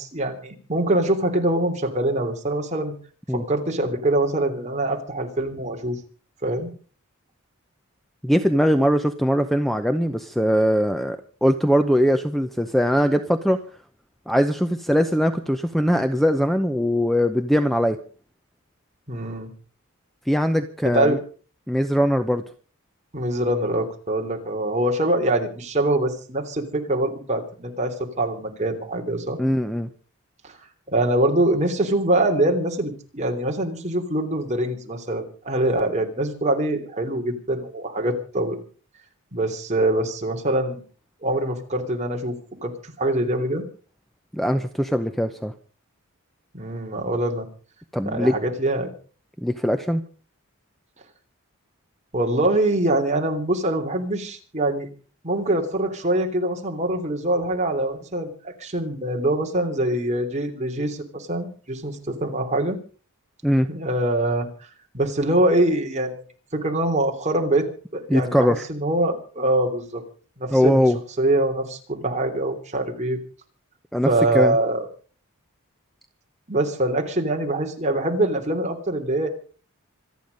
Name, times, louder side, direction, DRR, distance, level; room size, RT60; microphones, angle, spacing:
voice 1, 0.0-2.9 3.3-6.0 6.4-6.7 19.1-19.5 20.8-21.2 23.1-29.4 30.4-30.5 30.9-38.6 39.3-40.8 41.2-43.6 46.5-47.5 48.0-48.9 52.1-54.9 55.2-62.8 63.7-64.5 64.9-66.2 66.5-67.7 67.9-70.0 70.4-70.8 71.2-73.2 74.1-74.9 76.5-79.3, right 1 dB, 30° right, 3 dB, 3.1 m, -24 dB
voice 2, 8.2-13.6 14.3-18.0 20.3-21.2 21.7-22.4 29.4-29.9 44.3-45.5 47.9-48.3 49.4-50.0 63.4-63.7 68.1-68.6 70.5-71.0 73.9-74.6, equal, ahead, 9 dB, 0.7 m, -21 dB
26.0 x 9.2 x 5.3 m, 0.41 s
head